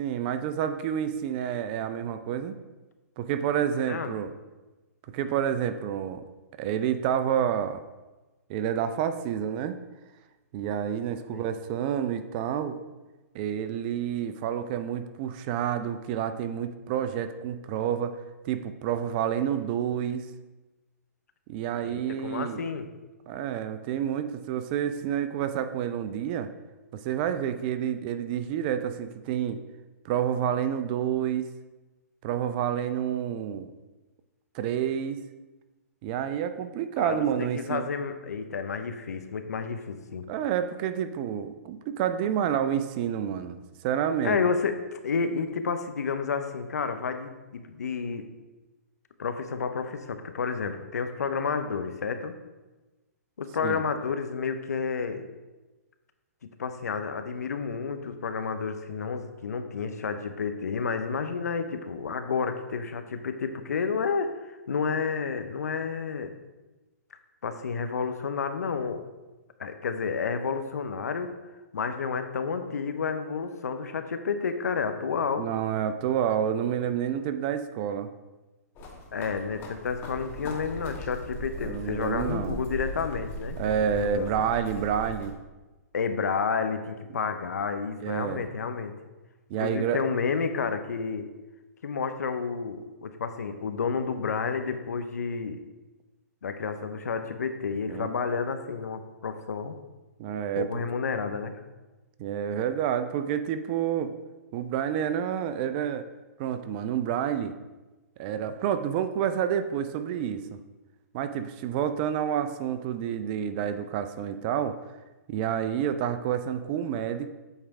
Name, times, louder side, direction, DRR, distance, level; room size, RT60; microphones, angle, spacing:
voice 1, 0.0-2.6 3.2-4.3 5.1-6.2 6.6-7.8 8.5-9.8 10.5-12.8 13.3-18.1 18.4-20.3 21.5-22.6 23.3-26.5 26.9-29.6 30.0-31.5 32.2-33.7 34.5-35.2 36.0-37.8 40.3-43.6 43.8-44.4 53.6-53.8 75.4-78.1 81.6-82.6 83.6-85.4 88.0-88.5 89.5-90.0 97.9-98.1 100.2-100.8 102.2-104.1 104.5-106.1 106.4-107.5 108.2-110.5 111.1-114.8 115.3-117.3, right 9 dB, 35° right, 10 dB, 0.4 m, -29 dB
voice 2, 21.8-22.9 37.0-40.3 44.2-48.3 49.2-52.3 53.4-55.3 56.6-66.3 67.4-69.1 69.6-71.3 71.7-75.5 79.1-84.5 85.9-88.9 89.6-91.3 91.8-95.6 96.4-99.7 100.6-101.6, left 5 dB, 75° left, 8 dB, 0.6 m, -30 dB
sound 1, 78.7-85.3, left 1 dB, 25° left, 1.2 m, -39 dB
8.0 x 3.3 x 3.5 m, 1.1 s
hypercardioid pair, 130°, 9 cm